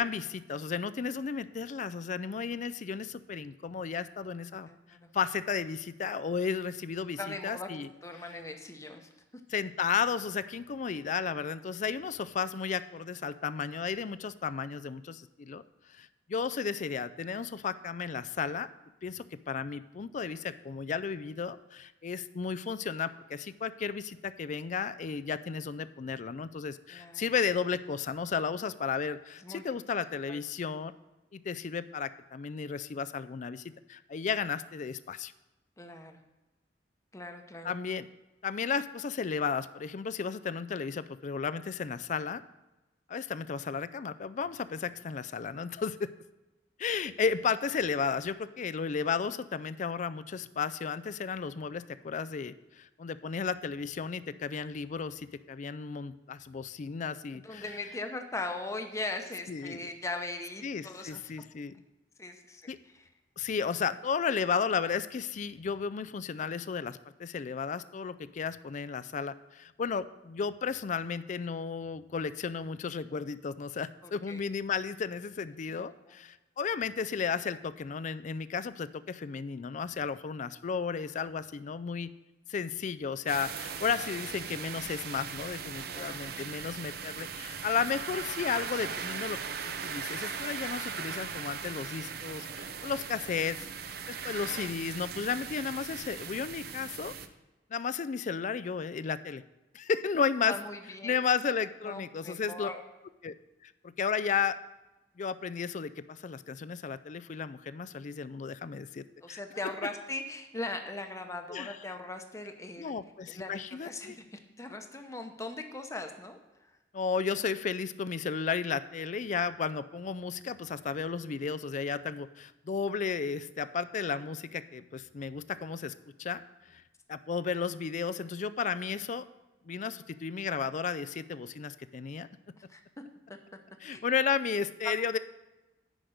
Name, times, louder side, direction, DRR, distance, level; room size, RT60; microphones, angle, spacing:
voice 1, 0.0-4.7 5.1-7.9 8.2-8.4 9.5-15.6 15.9-18.7 19.0-30.9 31.3-35.3 37.6-38.1 38.4-42.4 43.1-46.1 46.8-57.6 59.5-59.9 60.6-61.8 62.7-62.8 63.4-82.1 82.5-89.4 89.6-93.6 93.8-97.1 97.7-99.4 99.7-100.5 101.0-102.7 103.2-103.3 103.6-104.5 105.2-109.4 111.5-111.8 112.8-114.2 116.9-126.4 126.7-126.8 127.1-129.2 129.6-132.3 133.8-135.2, left 6 dB, 45° left, 14 dB, 0.4 m, -33 dB
voice 2, 4.7-5.1 7.2-7.7 8.0-9.1 26.9-27.2 29.4-29.6 30.3-30.4 35.8-36.2 37.1-37.7 57.3-61.3 62.2-63.1 74.0-74.4 75.7-75.8 76.1-76.2 85.9-86.4 100.5-101.2 101.8-102.8 109.2-112.9 113.3-116.4 132.6-132.8 133.9-134.0, left 2 dB, 15° left, 5 dB, 0.8 m, -40 dB
sound 1, 83.3-97.3, right 6 dB, 60° right, 0.6 m, -39 dB
10.0 x 5.1 x 6.4 m, 1.0 s
head